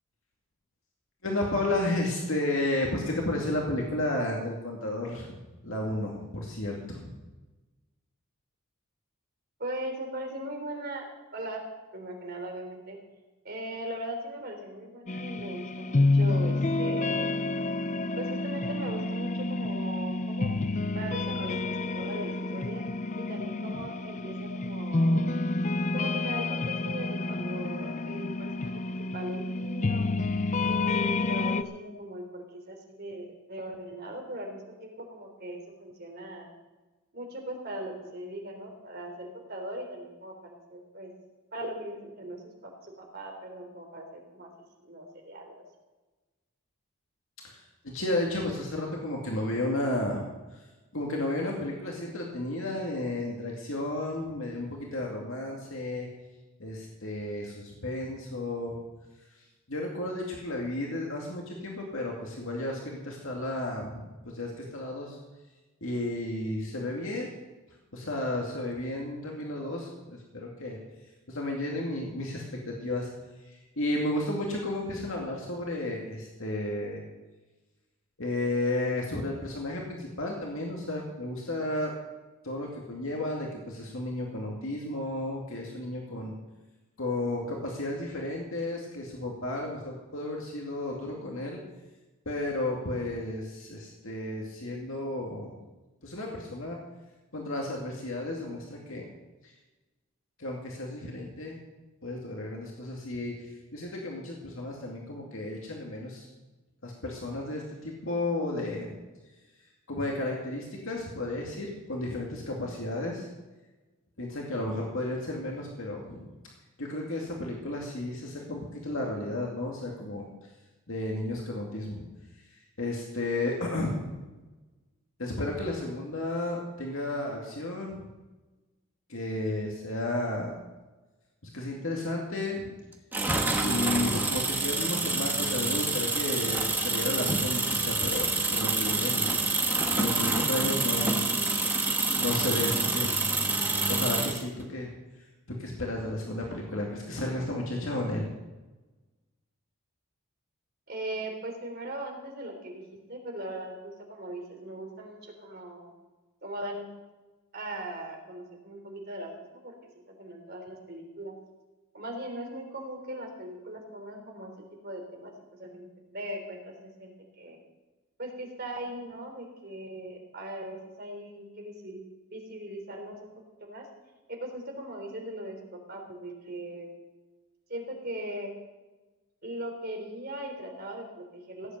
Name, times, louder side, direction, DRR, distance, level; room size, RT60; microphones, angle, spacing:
voice 1, 1.2-5.4 5.6-7.1 47.4-50.2 50.9-56.1 56.6-58.8 59.7-65.2 65.8-67.3 67.9-70.8 71.3-73.1 73.5-77.0 78.2-81.9 82.4-86.3 87.0-91.6 92.3-95.5 96.0-96.8 97.3-99.1 99.4-99.5 100.4-101.6 102.0-106.3 106.8-108.9 109.9-113.3 114.2-116.3 116.8-120.3 120.9-122.1 122.8-124.0 124.3-124.4 125.2-128.0 129.1-130.5 131.5-132.8 133.6-139.4 140.0-141.3 142.2-143.1 143.4-143.6 143.9-144.9 145.6-148.3, left 1 dB, 70° left, -1 dB, 2.4 m, -33 dB
voice 2, 9.6-11.1 11.3-11.6 11.9-13.0 13.4-17.3 18.1-20.6 20.9-22.8 23.2-25.3 25.9-28.8 29.1-30.1 30.6-36.5 37.1-41.1 41.5-42.7 43.0-44.5 44.8-45.6 150.9-152.8 153.1-155.9 156.4-156.9 157.5-161.4 161.9-164.5 164.8-165.3 165.6-167.6 168.2-172.0 172.3-173.3 173.6-173.8 174.3-175.6 175.9-176.9 177.7-178.5 179.4-181.8, right 1 dB, 45° right, 2 dB, 3.3 m, -39 dB
sound 1, 15.1-31.6, left 2 dB, 35° left, 0.5 m, -29 dB
sound 2, 133.1-144.4, right 3 dB, 10° right, 1.3 m, -27 dB
16.0 x 8.6 x 7.6 m, 1.1 s
head